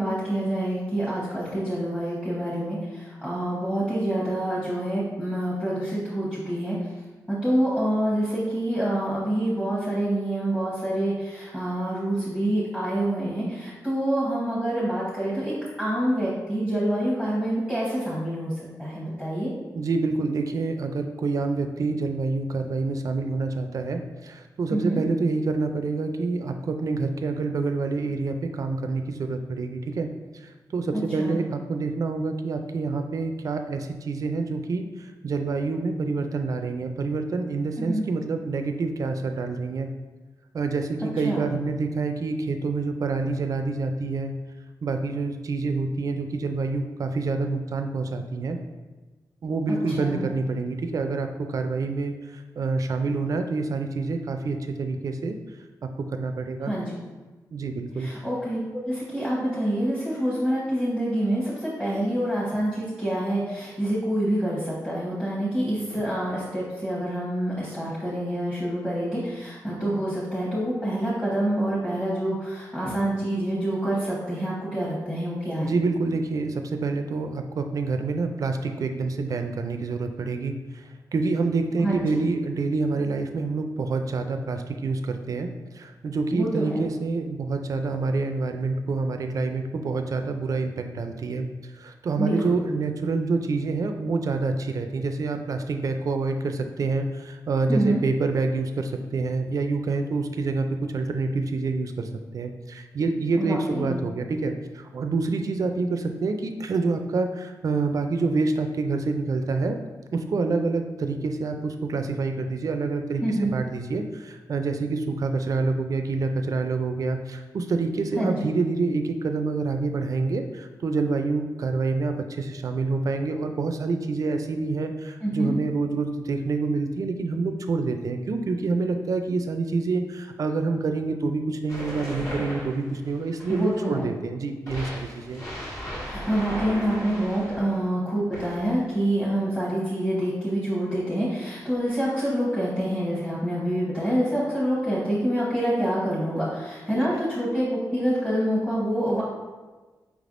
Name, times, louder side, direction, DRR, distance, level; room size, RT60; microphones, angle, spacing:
voice 1, 0.0-6.8 7.3-19.5 24.7-25.0 31.2-31.4 37.8-38.0 41.2-41.5 49.9-50.2 56.6-57.0 58.0-75.8 81.8-82.0 86.3-86.8 92.2-92.6 97.7-98.0 103.4-104.0 113.2-113.5 118.1-118.4 125.2-125.6 133.5-134.0 136.0-149.2, right 1 dB, 10° left, -8 dB, 1.0 m, -26 dB
voice 2, 19.7-30.1 30.7-39.9 40.5-44.3 44.8-48.6 49.4-55.4 56.0-56.7 57.5-58.1 75.6-80.8 81.1-85.5 85.7-91.5 91.8-102.1 102.3-109.8 110.1-135.4 146.9-147.1, right 3 dB, 55° right, 7 dB, 0.3 m, -27 dB
sound 1, 131.7-133.9 134.7-137.8 138.3-138.9, equal, 55° left, 1.5 m, -36 dB
4.8 x 3.3 x 2.5 m, 1.2 s
wide cardioid pair, 115°, 7 cm